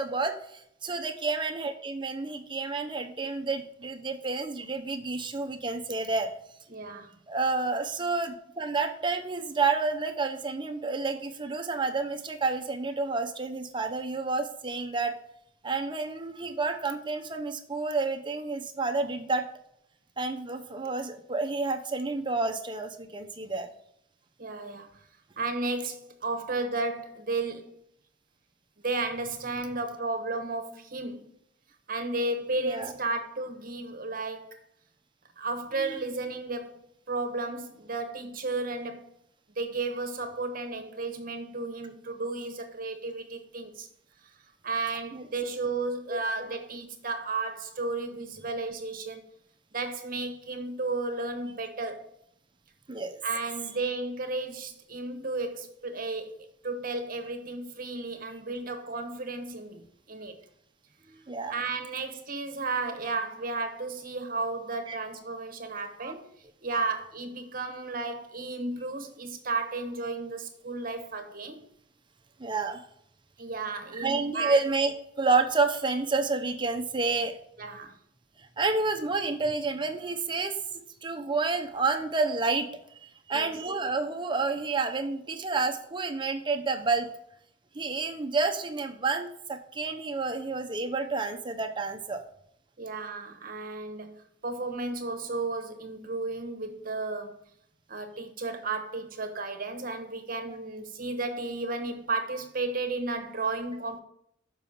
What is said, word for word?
the ball. So they came and hit him. When he came and hit him, they, their parents did a big issue, we can say that. Yeah. Uh, so from that time, his dad was like, "I will send him to, like, if you do some other mistake, I will send you to hostel." His father, you was saying that, and when he got complaints from his school, everything, his father did that, and was he have sent him to hostels. We can see that. Yeah, yeah. And next, after that, they they understand the problem of him, and their parents Yeah. start to give like after listening the problems, the teacher and they gave a support and encouragement to him to do his uh, creativity things, and they Yes. shows uh, they teach the art story visualization that's make him to learn better, and Yes. they encouraged him to explain to tell everything freely and build a confidence in, in it. Yeah. And next is uh, yeah, we have to see how the transformation happened. Yeah, he become like he improves, he start enjoying the school life again. Yeah. Yeah, he And he will make lots of friends, also we can say. yeah, And he was more intelligent when he says to go in on the light. And who, yes, uh, who uh, he uh, when teacher asked who invented the bulb, he in just in a one second he was he was able to answer that answer. yeah, and performance also was improving with the uh, teacher art teacher guidance, and we can see that he even he participated in a drawing competition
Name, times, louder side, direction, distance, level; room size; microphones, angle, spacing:
voice 1, 0.0-6.3 7.3-15.1 15.6-19.4 20.2-23.7 32.6-32.9 35.8-36.0 45.1-45.2 46.1-46.5 52.9-53.2 61.1-61.6 64.9-65.0 66.0-66.1 66.7-66.8 72.4-72.8 73.9-77.3 78.4-80.6 81.0-82.7 83.0-87.1 87.7-92.2 100.5-100.6, right 3 dB, 25° right, 0.8 m, -29 dB
voice 2, 6.7-7.1 24.4-25.0 25.4-27.8 28.8-31.3 31.9-34.6 35.4-39.1 39.6-43.9 44.6-49.2 49.7-52.1 53.2-60.4 61.5-66.3 66.6-71.7 73.4-74.6 77.6-77.9 83.3-83.6 92.8-97.4 97.9-104.0, right 3 dB, 50° right, 1.2 m, -33 dB
6.9 x 5.5 x 5.7 m
head